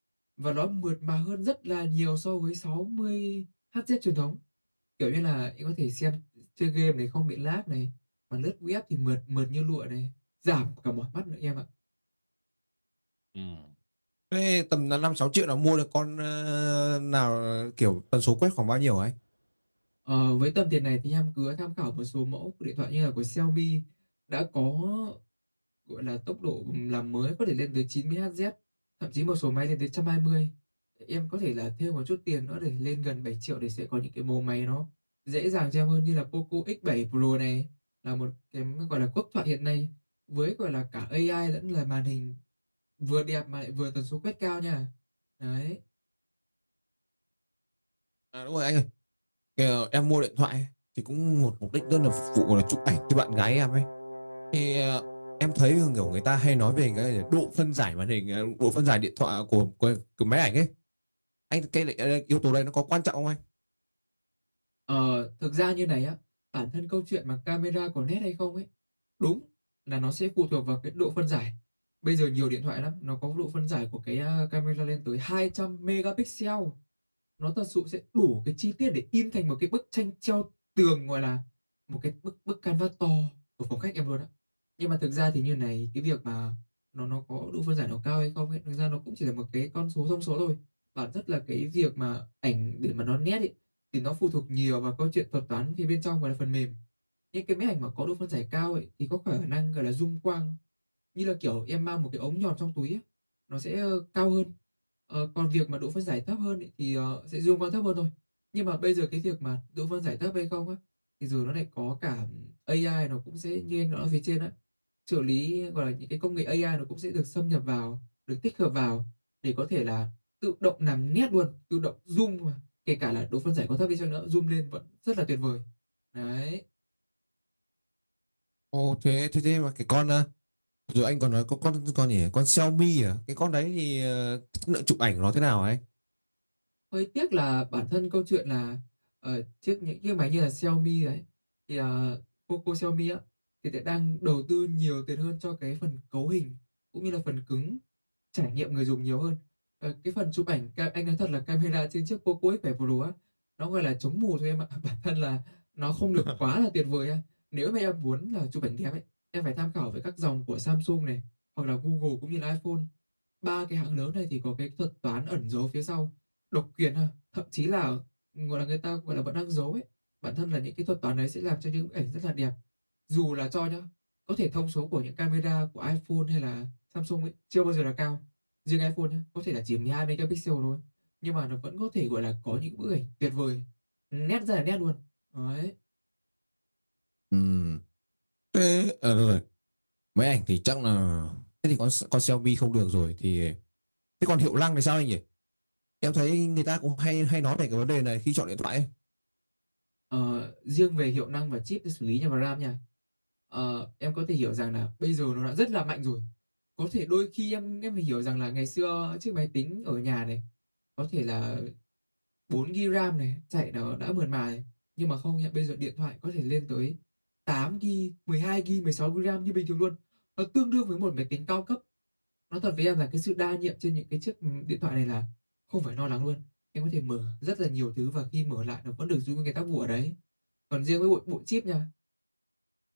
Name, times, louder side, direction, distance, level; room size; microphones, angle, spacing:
voice 1, 0.4-3.4 3.7-4.4 5.0-6.2 6.6-7.9 8.3-10.1 10.4-11.6 20.1-23.8 24.3-25.2 25.9-28.5 29.0-30.5 31.1-34.8 35.3-37.7 38.0-39.9 40.3-42.3 43.0-44.9 45.4-45.8 64.9-66.1 66.5-68.7 69.2-69.4 69.9-71.5 72.0-76.7 77.4-80.5 80.8-81.4 81.9-83.3 83.7-84.2 84.8-86.5 86.9-90.6 90.9-93.5 93.9-96.7 97.3-100.5 101.1-103.0 103.5-104.5 105.1-108.1 108.5-110.8 111.2-114.5 115.1-118.0 118.3-119.0 119.4-120.1 120.4-122.6 122.9-125.6 126.1-126.6 136.9-138.8 139.2-141.2 141.7-142.2 142.5-143.2 143.6-146.5 146.9-147.8 148.3-149.4 149.8-153.1 153.6-157.2 157.5-159.0 159.3-161.2 161.6-162.8 163.4-166.1 166.5-168.0 168.3-169.8 170.2-172.5 173.1-173.9 174.3-176.7 176.9-178.2 178.6-180.8 181.2-183.6 184.1-185.0 185.3-185.7 200.1-202.8 203.5-206.2 206.8-210.4 211.0-211.7 212.5-214.6 215.0-216.9 217.5-219.9 220.4-221.8 222.5-225.2 225.7-226.4 226.7-230.1 230.7-231.9, equal, 15° right, 1.3 m, -29 dB
voice 2, 13.3-13.7 14.3-19.1 48.3-48.8 49.6-50.7 51.1-53.9 54.5-55.0 55.4-60.7 61.5-63.4 128.7-130.3 130.9-134.4 134.7-135.8 156.2-156.3 187.3-187.8 188.5-189.4 190.2-193.6 194.2-195.2 196.0-198.9, right 1 dB, 40° right, 0.3 m, -25 dB
Brass instrument, 51.8-57.6, equal, 40° left, 0.7 m, -39 dB
3.7 x 2.5 x 2.3 m
figure-of-eight pair, 180°, 0 cm